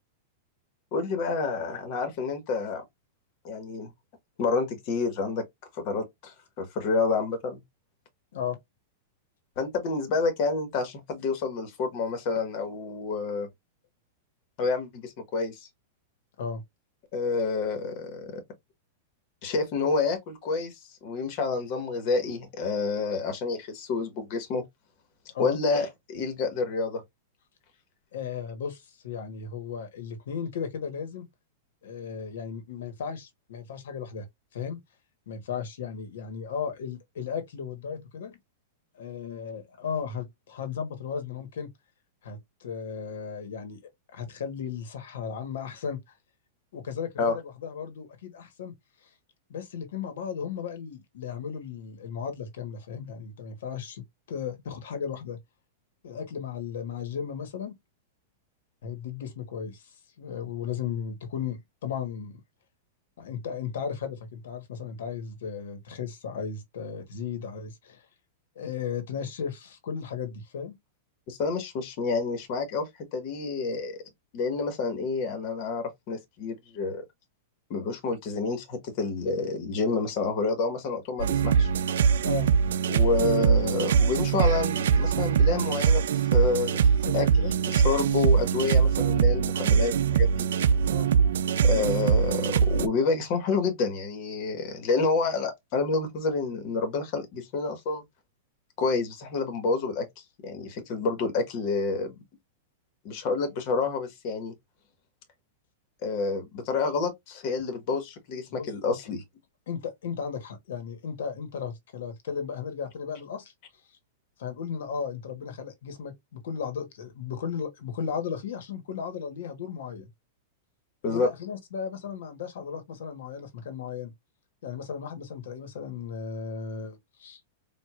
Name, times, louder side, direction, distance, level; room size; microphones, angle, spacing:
voice 1, 0.9-2.8 3.4-3.9 4.4-5.4 5.7-7.6 9.6-13.5 14.6-15.7 17.1-18.4 19.4-20.7 21.0-24.6 25.4-27.0 47.2-47.3 71.3-74.0 74.3-77.0 77.7-81.7 82.9-86.8 87.1-87.3 87.7-90.5 91.6-98.0 98.8-100.1 100.4-102.2 103.0-104.5 106.0-109.2 121.0-121.3, left 4 dB, 40° left, 1.3 m, -28 dB
voice 2, 28.1-31.3 31.8-34.3 34.5-34.8 35.3-38.4 38.9-41.7 42.2-46.2 46.7-48.7 49.0-49.1 49.5-55.4 56.0-57.7 58.8-62.3 63.2-68.1 68.5-70.7 82.2-82.5 87.0-87.5 90.9-91.1 108.5-108.7 109.7-113.5 114.4-120.1 121.1-124.1 124.6-127.4, left 7 dB, 75° left, 1.2 m, -35 dB
sound 1, 81.2-92.9, right 6 dB, 80° right, 0.4 m, -23 dB
4.6 x 2.5 x 2.4 m
supercardioid pair, 160°, 0 cm